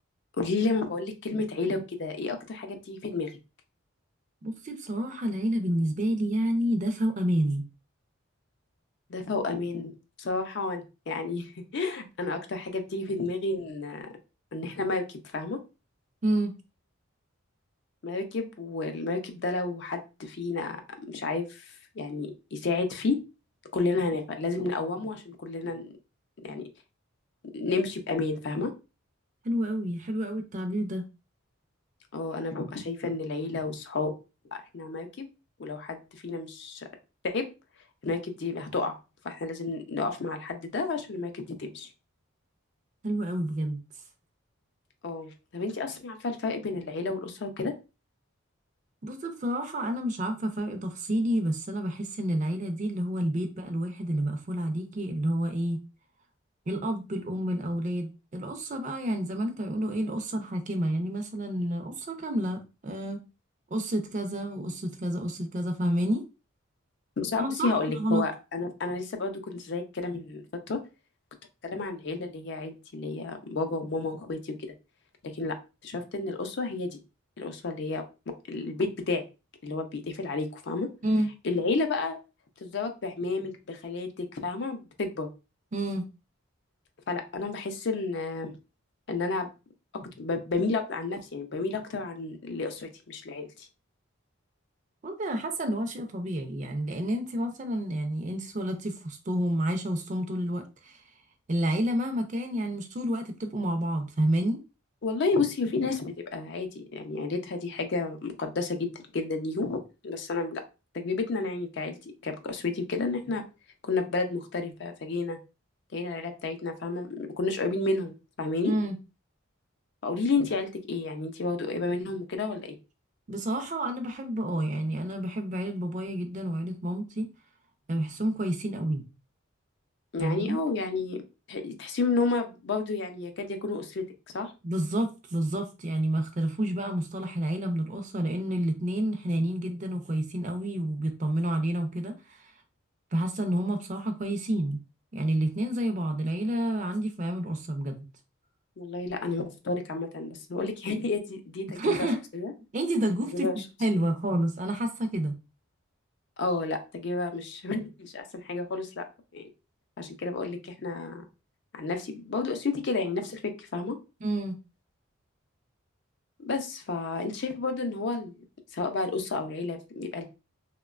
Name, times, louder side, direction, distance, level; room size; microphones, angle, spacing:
voice 1, 0.4-3.3 9.1-9.9 10.2-14.1 14.5-15.0 15.3-15.6 18.0-20.8 21.1-23.2 23.7-25.9 26.4-26.6 27.5-28.7 32.1-34.1 34.7-35.3 35.6-36.8 37.2-37.4 38.0-38.9 39.2-41.9 45.0-47.7 67.2-70.8 71.6-74.6 75.3-75.5 75.8-77.0 77.4-78.0 78.5-79.3 79.6-80.9 81.4-82.2 82.6-85.3 87.1-88.5 89.1-89.5 90.0-93.7 105.0-110.6 110.9-112.0 112.2-113.4 113.8-115.4 115.9-118.7 120.0-122.7 130.1-131.2 131.5-134.0 134.3-134.5 148.8-152.1 152.3-152.5 153.3-153.6 156.4-159.0 159.3-159.5 160.0-161.2 161.7-164.0 166.4-168.3 168.7-170.2, left 3 dB, 55° left, 0.4 m, -31 dB
voice 2, 4.4-7.6 16.2-16.5 29.4-31.0 43.0-43.8 49.0-55.8 56.7-63.2 63.7-66.2 67.4-68.2 81.0-81.3 85.7-86.0 95.0-101.0 101.5-104.6 118.6-119.0 123.3-127.3 127.9-129.0 130.2-130.6 134.6-142.1 142.4-142.5 143.1-144.8 145.1-148.0 151.7-152.2 152.7-153.5 153.8-155.4 164.2-164.6, right 1 dB, 35° right, 0.4 m, -29 dB
2.9 x 2.2 x 2.3 m
head